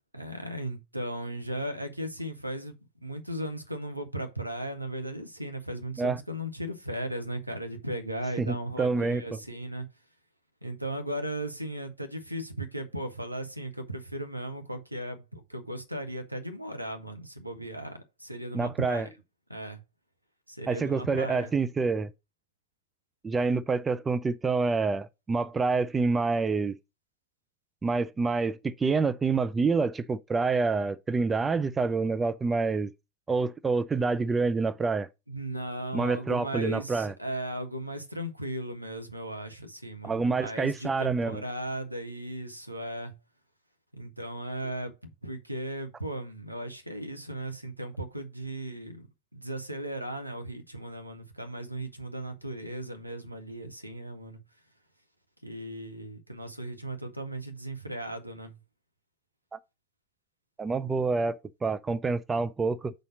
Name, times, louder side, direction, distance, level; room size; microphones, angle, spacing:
voice 1, 0.1-9.9 10.6-19.1 19.5-19.8 20.5-21.5 35.3-43.1 43.9-54.4 55.4-58.6, right 1 dB, 90° right, 0.9 m, -36 dB
voice 2, 8.4-9.4 18.5-19.0 20.7-22.1 23.2-26.7 27.8-32.9 33.3-35.1 35.9-37.1 40.0-41.4 59.5-59.6 60.6-62.9, right 4 dB, 15° right, 0.4 m, -27 dB
5.1 x 4.2 x 6.0 m
figure-of-eight pair, 90°, 0 cm